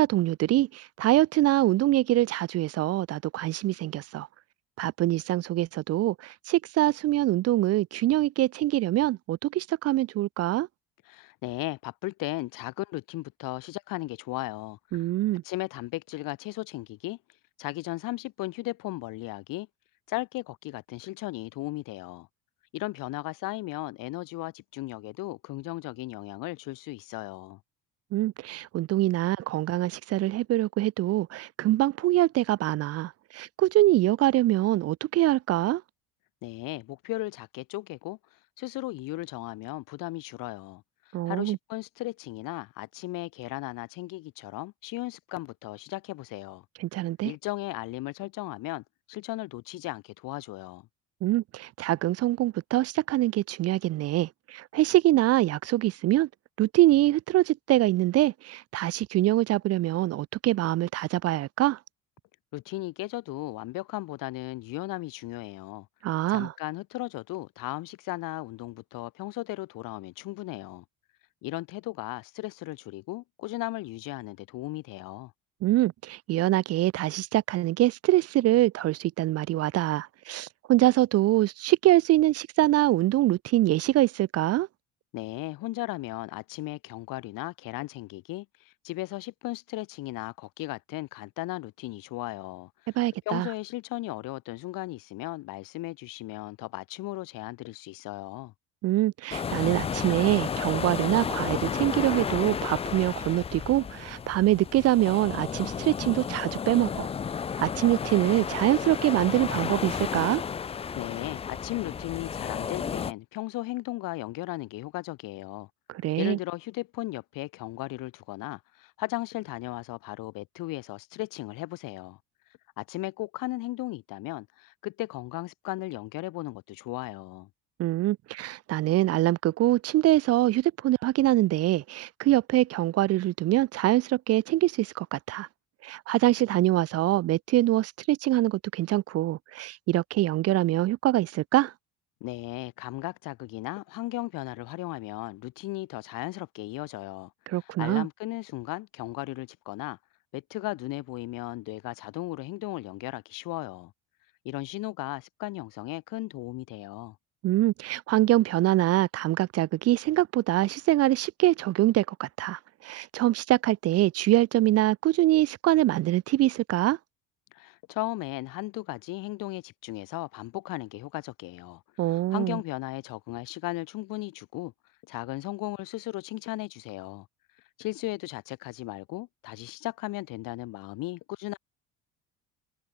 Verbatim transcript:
동료들이 다이어트나 운동 얘기를 자주 해서 나도 관심이 생겼어. 바쁜 일상 속에서도 식사, 수면, 운동을 균형 있게 챙기려면 어떻게 시작하면 좋을까? 네, 바쁠 땐 작은 루틴부터 시작하는 게 좋아요. 음, 아침에 단백질과 채소 챙기기, 자기 전 삼십 분 휴대폰 멀리하기, 짧게 걷기 같은 실천이 도움이 돼요. 이런 변화가 쌓이면 에너지와 집중력에도 긍정적인 영향을 줄 수 있어요. 음, 운동이나 건강한 식사를 해보려고 해도 금방 포기할 때가 많아. 꾸준히 이어가려면 어떻게 해야 할까? 네, 목표를 작게 쪼개고 스스로 이유를 정하면 부담이 줄어요. 하루 어, 십 분 스트레칭이나 아침에 계란 하나 챙기기처럼 쉬운 습관부터 시작해 보세요. 괜찮은데? 일정의 알림을 설정하면 실천을 놓치지 않게 도와줘요. 음, 작은 성공부터 시작하는 게 중요하겠네. 회식이나 약속이 있으면 루틴이 흐트러질 때가 있는데 다시 균형을 잡으려면 어떻게 마음을 다잡아야 할까? 루틴이 깨져도 완벽함보다는 유연함이 중요해요. 아, 잠깐 흐트러져도 다음 식사나 운동부터 평소대로 돌아오면 충분해요. 이런 태도가 스트레스를 줄이고 꾸준함을 유지하는 데 도움이 돼요. 음, 유연하게 다시 시작하는 게 스트레스를 덜 수 있다는 말이 와닿아. 혼자서도 쉽게 할 수 있는 식사나 운동 루틴 예시가 있을까? 네, 혼자라면 아침에 견과류나 계란 챙기기, 집에서 십 분 스트레칭이나 걷기 같은 간단한 루틴이 좋아요. 해봐야겠다. 평소에 실천이 어려웠던 순간이 있으면 말씀해 주시면 더 맞춤으로 제안 드릴 수 있어요. 음, 나는 아침에 견과류나 과일을 챙기려 해도 바쁘면 건너뛰고 밤에 늦게 자면 아침 스트레칭도 자주 빼먹어. 아침 루틴을 자연스럽게 만드는 방법이 있을까? 네, 아침 루틴이 잘 안 될 땐 평소 행동과 연결하는 게 효과적이에요. 예를 그래. 들어 휴대폰 옆에 견과류를 두거나 화장실 다녀와서 바로 매트 위에서 스트레칭을 해보세요. 아침에 꼭 하는 행동이 있다면 그때 건강 습관을 연결해 보는 것도 좋아요. 음, 나는 알람 끄고 침대에서 휴대폰을 확인하는데 그 옆에 견과류를 두면 자연스럽게 챙길 수 있을 것 같아. 화장실 다녀와서 매트에 누워 스트레칭 하는 것도 괜찮고, 이렇게 연결하면 효과가 있을까? 네, 감각 자극이나 환경 변화를 활용하면 루틴이 더 자연스럽게 이어져요. 그렇구나. 알람 끄는 순간 견과류를 집거나 매트가 눈에 보이면 뇌가 자동으로 행동을 연결하기 쉬워요. 이런 신호가 습관 형성에 큰 도움이 돼요. 음, 환경 변화나 감각 자극이 생각보다 실생활에 쉽게 적용될 것 같아. 처음 시작할 때 주의할 점이나 꾸준히 습관을 만드는 팁이 있을까? 처음엔 한두 가지 행동에 집중해서 반복하는 게 효과적이에요. 어. 환경 변화에 적응할 시간을 충분히 주고 작은 성공을 스스로 칭찬해 주세요. 실수에도 자책하지 말고 다시 시작하면 된다는 마음이 꾸준한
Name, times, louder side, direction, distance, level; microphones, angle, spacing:
voice 1, 0.0-4.3 4.8-10.7 14.9-15.4 28.1-35.8 41.1-41.6 46.8-47.3 51.2-56.3 56.6-61.8 66.0-66.5 75.6-84.7 93.0-93.5 98.8-107.1 107.6-110.4 115.9-116.4 127.8-135.5 135.8-141.7 147.5-148.1 157.4-167.0 172.0-172.6, right 15 dB, 40° right, 0.6 m, -24 dB
voice 2, 11.1-15.0 15.4-17.2 17.6-19.7 20.1-22.3 22.7-27.6 36.4-38.2 38.6-40.8 41.3-46.6 47.2-50.9 62.5-65.9 66.3-70.8 71.4-75.3 85.1-92.7 93.3-98.5 111.0-115.7 116.2-122.2 122.8-127.5 142.2-147.3 147.6-150.0 150.3-153.9 154.4-157.2 167.5-174.7 175.1-177.3 177.8-181.6, left 19 dB, 60° left, 2.6 m, -36 dB
sound 1, 99.3-113.1, left 7 dB, 15° left, 0.5 m, -32 dB
cardioid pair, 175°, 37 cm